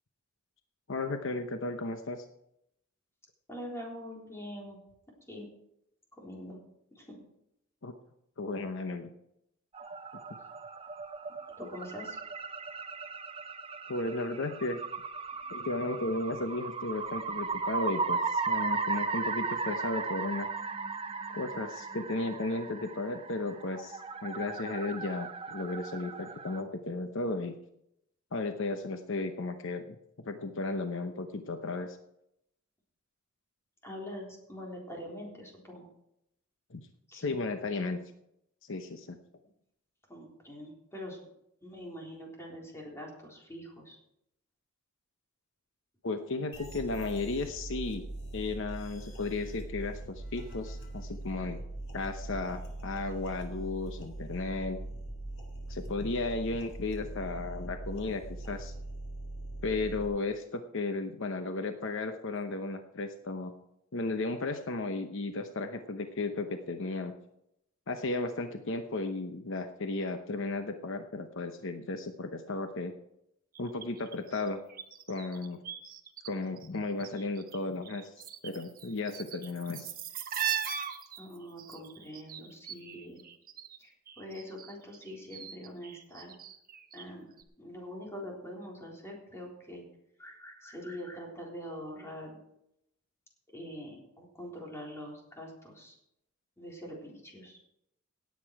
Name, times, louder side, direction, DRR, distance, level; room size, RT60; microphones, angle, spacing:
voice 1, 0.9-2.2 7.8-7.9 8.4-9.1 13.9-14.8 15.5-20.5 21.3-27.5 28.3-30.0 30.2-32.0 36.7-36.8 37.1-38.0 38.6-39.2 46.0-48.1 48.3-51.6 51.9-54.8 55.7-58.7 59.6-63.5 63.9-67.1 67.9-72.9 73.6-74.6 75.1-75.6 76.2-79.9, left 3 dB, 65° left, 7 dB, 0.9 m, -34 dB
voice 2, 3.5-4.8 5.3-5.5 6.2-6.6 6.9-7.2 11.6-12.2 15.4-15.7 33.8-35.9 37.1-37.2 40.1-41.2 41.6-44.0 81.2-83.2 83.8-86.4 86.9-87.3 87.6-89.8 90.2-92.4 93.5-96.0 96.6-97.6, equal, 15° left, -2 dB, 3.8 m, -44 dB
sound 1, 9.7-26.6, right 4 dB, 25° right, 0.8 m, -36 dB
sound 2, 46.5-60.1, right 2 dB, 80° left, 4.1 m, -41 dB
sound 3, 73.5-76.3 76.6-77.6 77.8-83.8 84.1-87.1 87.4-87.5, right 9 dB, 45° right, 1.1 m, -40 dB
17.5 x 8.4 x 4.7 m, 0.79 s
head